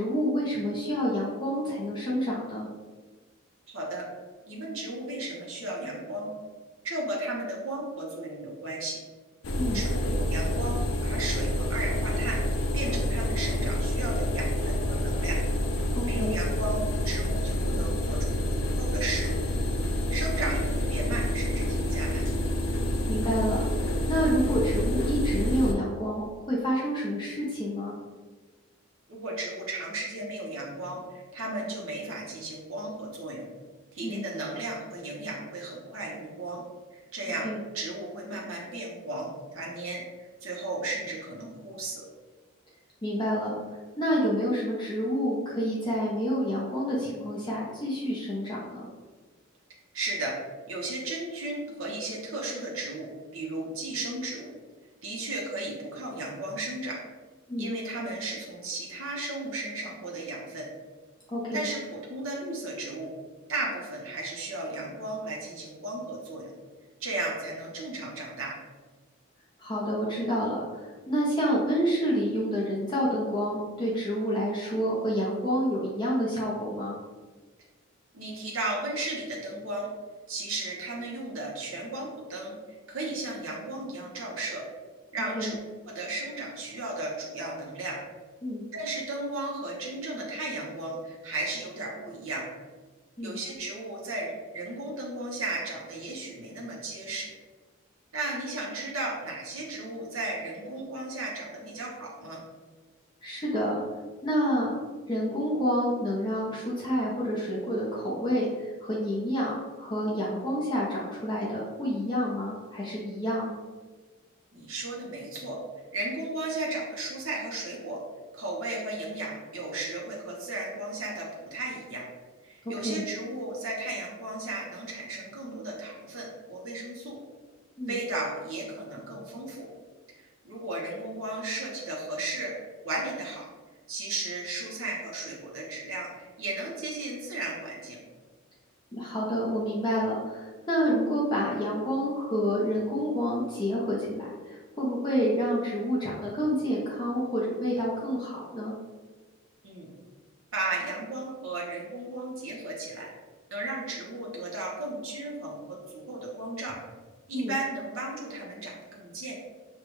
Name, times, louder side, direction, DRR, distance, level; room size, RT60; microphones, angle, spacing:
voice 1, 0.0-2.7 9.6-9.8 15.9-16.4 23.1-27.9 34.0-34.2 37.4-37.6 43.0-43.6 44.0-48.9 57.5-57.7 61.3-61.7 69.6-77.0 85.3-85.5 88.4-88.6 93.2-93.4 103.2-103.8 104.2-104.7 105.1-113.5 122.6-123.0 127.8-128.0 138.9-148.7 157.3-157.5, equal, 20° left, -6 dB, 0.8 m, -28 dB
voice 2, 3.7-4.1 4.5-6.3 6.8-9.0 9.7-12.4 12.7-15.4 16.1-19.5 20.1-22.2 29.1-33.5 33.9-36.6 36.9-37.5 37.7-40.0 40.4-42.0 49.9-50.3 50.7-54.5 55.0-57.0 57.6-60.7 61.5-63.1 63.5-66.5 67.0-68.5 78.1-79.9 80.3-82.6 82.9-84.6 85.1-85.6 85.9-88.0 88.7-92.4 93.2-97.3 98.1-102.4 114.5-115.6 115.9-118.0 118.3-122.1 122.4-127.2 127.9-129.7 130.2-132.6 132.8-133.5 133.9-138.0 149.6-149.9 150.5-153.1 153.5-156.8 157.3-159.3, right 2 dB, 85° right, -4 dB, 0.9 m, -35 dB
sound 1, 9.4-25.7, left 1 dB, 75° left, 0.5 m, -28 dB
6.6 x 2.3 x 3.1 m, 1.3 s
head